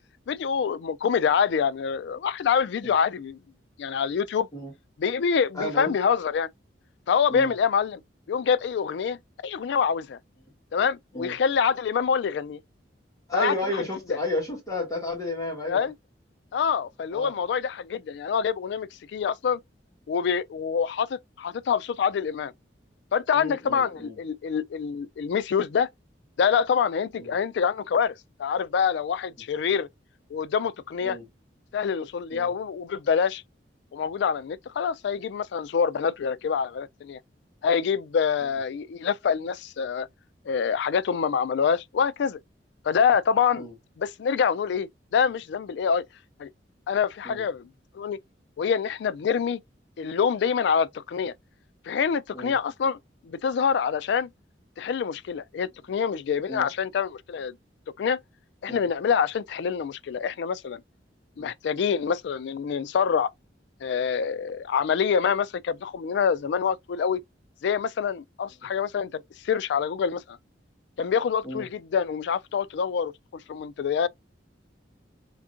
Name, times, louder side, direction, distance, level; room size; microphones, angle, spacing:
voice 1, 0.3-3.4 3.8-4.5 5.0-6.5 7.1-8.0 8.3-9.2 9.4-10.2 10.7-12.6 13.3-13.8 15.7-15.9 16.5-19.6 20.1-22.5 23.1-25.9 26.4-29.9 30.3-31.2 31.7-33.4 33.9-37.2 37.6-40.1 40.5-42.4 42.8-43.7 44.0-46.0 46.4-46.5 46.9-48.2 48.6-49.6 50.0-51.3 51.9-53.0 53.2-54.3 54.8-57.5 58.0-58.2 58.6-60.8 61.4-63.3 63.8-67.2 67.6-70.4 71.0-74.1, left 6 dB, 70° left, 0.3 m, -26 dB
voice 2, 5.5-5.9 7.3-7.5 11.1-11.3 13.3-15.8 17.1-17.3 23.3-24.1 27.2-27.3 31.0-31.2 32.3-32.5 43.5-43.7 47.2-47.4 52.3-52.6 56.5-56.7 58.7-58.9 61.4-61.5 71.4-71.7, left 1 dB, 20° left, 2.0 m, -32 dB
3.7 x 3.6 x 2.4 m
head